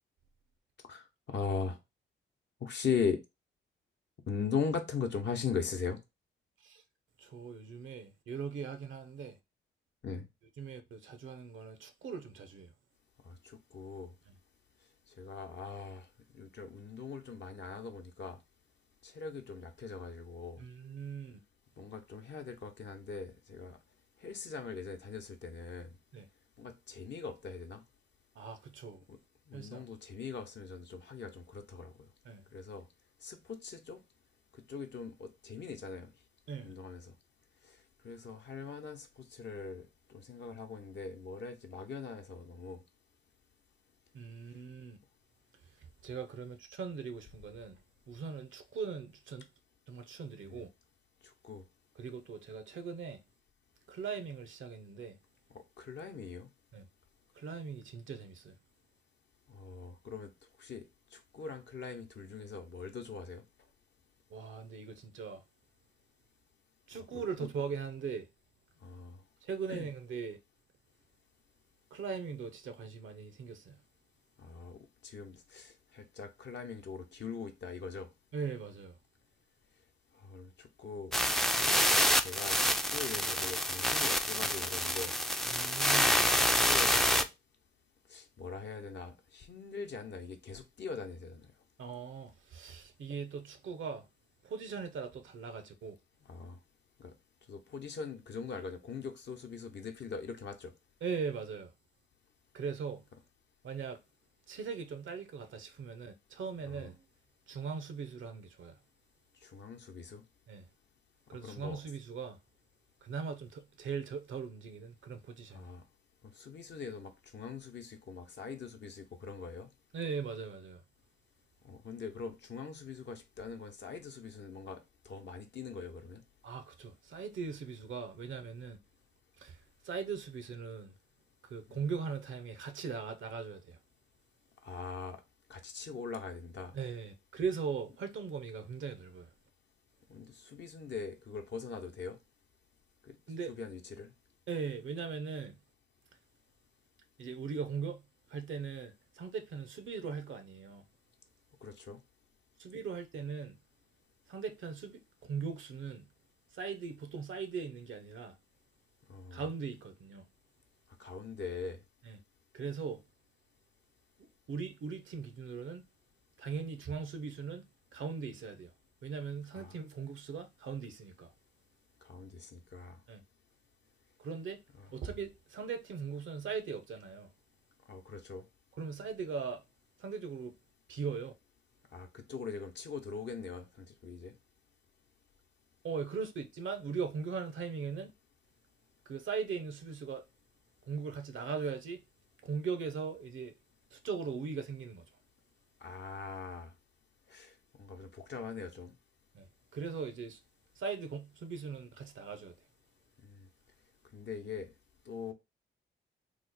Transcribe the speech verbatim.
아 혹시 운동 같은 거 좀 하시는 거 있으세요? 저 요즘에 여러 개 하긴 하는데 네. 요즘에 그 자주 하는 거는 축구를 좀 자주 해요. 아, 축구. 제가 아 요즘 운동을 좀 많이 안 하다 보니까 체력이 좀 약해져가지고 음, 뭔가 좀 해야 될 것 같긴 한데 제가 헬스장을 예전에 다녔을 때는 네. 뭔가 재미가 없다 해야 되나? 아, 그쵸. 우- 헬스장. 운동도 재미가 없으면 저는 좀 하기가 좀 그렇더라고요. 네. 그래서 스포츠 쪽 그쪽이 좀 어, 재미는 있잖아요. 네. 운동하면서. 그래서 할 만한 스포츠를 좀 생각을 하고 있는데 뭘 할지 막연해서 너무. 음, 제가 그러면 추천드리고 싶은 거는 우선은 축구는 추천, 정말 추천드리고 축구. 그리고 또 제가 최근에 클라이밍을 시작했는데 어, 클라이밍이요? 네. 클라이밍이 진짜 재밌어요. 어, 그러면 혹시 축구랑 클라이밍 둘 중에서 뭘 더 좋아하세요? 와, 근데 이거 진짜 아, 그, 축구를 더 운, 좋아하긴 하는데 어, 최근에는 근데 클라이밍도 진짜 관심 많이 생겼어요. 아, 지금 살짝 클라이밍 쪽으로 기울고 있다 이거죠? 네, 맞아요. 아, 그럼 축구, 제가 축구에 대해서 되게 관심이 없어가지고 그러는데, 음, 축구에 뭐라 해야 되나, 힘들지 않나? 이게 계속 뛰어다녀야 되잖아요. 어, 이게 또 축구가 포지션에 따라 또 달라가지고, 아, 그러니까 저도 포지션 그 정도 알거든요. 공격수, 수비수, 미드필더 이렇게 맞죠? 네, 맞아요. 그래서 만약 체력이 좀 딸릴 것 같다 싶으면은 어, 처음에는 중앙 수비수를 하는 게 좋아요. 중앙 수비수? 네. 아, 그래서 그럼 중앙 뭐, 수비수가 그나마 좀 더- 제일 저- 덜 움직이는 그런 포지션이에요. 아, 수비수에도 막 중앙 수비수 있고 막 사이드 수비수 있고 그런 거예요? 네, 맞아요, 맞아요. 어, 근데 그럼 중앙 수비수가 쉽다는 건 사이드 수비수는 뭔가 더 많이 뛰는 거예요, 그러면? 아, 그쵸. 사이드 수비수가 왜냐면은 사이드 수비수는 그 공격하는 타이밍에 같이 나가 나가줘야 돼요. 아, 같이 치고 올라가야 된다. 네. 그래서 활동 범위가 굉장히 넓어요. 근데 수비수인데 그걸 벗어나도 돼요? 그 근데 수비한 위치를? 예, 왜냐면은 이제 우리가 공격할 때는 상대편은 수비로 할 거 아니에요. 어, 그렇죠. 수비로 할 때는 상대편 수비 공격수는 사이드 보통 사이드에 있는 게 아니라 어, 가운데에 있거든요. 아, 가운데. 예. 그래서 우리 우리 팀 기준으로는 당연히 중앙 수비수는 가운데 있어야 돼요. 왜냐면 아, 상대팀 공격수가 가운데 있으니까. 가운데 있으니까. 예. 그런데 어차피 상대팀 공격수는 사이드에 없잖아요. 아, 그렇죠. 그러면 사이드가 상대적으로 비어요. 아, 그쪽으로 지금 치고 들어오겠네요, 상대 쪽이 이제. 어, 예, 그럴 수도 있지만 우리가 공격하는 타이밍에는 그 사이드에 있는 수비수가 공격을 같이 나가줘야지 공격에서 이제 수적으로 우위가 생기는 거죠. 아, 뭔가 좀 복잡하네요, 좀. 네. 그래서 이제 수- 사이드 공- 수비수는 같이 나가줘야 돼요. 근데 이게 또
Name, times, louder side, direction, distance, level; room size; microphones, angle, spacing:
voice 1, 0.8-1.8 2.6-3.2 4.3-6.0 10.0-10.3 13.2-14.1 15.2-16.1 16.3-18.4 19.0-20.6 21.8-23.8 24.2-25.9 26.6-27.8 29.1-29.2 29.5-31.9 32.5-32.9 33.2-34.0 34.7-36.1 36.6-37.1 37.7-37.8 38.0-42.8 50.4-50.7 51.4-51.7 55.5-56.5 59.5-60.3 60.6-60.8 61.1-63.4 67.1-67.5 68.8-69.2 69.7-69.9 74.4-78.1 80.2-81.1 82.1-85.1 86.4-87.3 88.1-91.5 96.3-96.6 97.0-97.1 97.5-100.7 106.6-106.9 109.4-110.2 111.4-111.8 115.5-115.8 116.3-119.7 121.6-126.2 131.7-131.8 134.6-135.2 135.5-136.7 140.1-142.2 143.1-143.2 143.6-144.1 151.6-152.0 159.1-159.5 161.0-161.8 169.5-169.8 172.0-173.0 174.8-174.9 177.9-178.4 181.9-184.3 195.8-196.7 197.3-197.5 197.8-198.9 203.2-203.5 204.1-204.7 205.1-205.3, left 5 dB, 60° left, 0.7 m, -41 dB
voice 2, 7.2-9.4 10.6-12.7 20.6-21.4 26.1-26.2 28.4-29.0 29.5-29.8 32.3-32.4 36.5-36.7 44.1-45.0 46.0-47.8 48.1-49.4 49.9-50.7 52.0-53.2 53.9-55.2 56.7-56.8 57.4-58.5 64.3-65.4 66.9-68.3 69.4-70.4 71.9-73.8 78.3-78.9 85.5-86.2 91.8-94.0 94.4-95.9 101.0-101.7 102.5-103.0 103.6-104.0 104.5-107.0 107.5-108.7 110.5-110.7 111.3-112.4 113.0-115.7 119.9-120.8 126.4-128.8 129.4-129.6 129.8-130.9 131.5-133.8 136.7-139.3 143.3-143.5 144.5-145.6 147.2-148.0 148.3-150.8 152.6-153.6 154.3-156.1 156.5-158.3 159.3-160.3 162.1-162.2 162.5-163.0 164.5-165.8 166.4-167.6 167.9-168.7 169.0-171.3 173.1-173.2 174.2-174.6 174.9-177.3 178.8-179.6 180.0-180.6 180.9-181.3 185.8-188.1 189.1-190.2 190.9-192.0 192.4-193.5 193.9-195.0 199.3-199.4 199.7-200.4 200.8-202.5, right 6 dB, 70° right, 0.7 m, -40 dB
sound 1, 81.1-87.2, equal, ahead, 0.4 m, -28 dB
3.0 x 2.0 x 3.9 m
supercardioid pair, 55°, 21 cm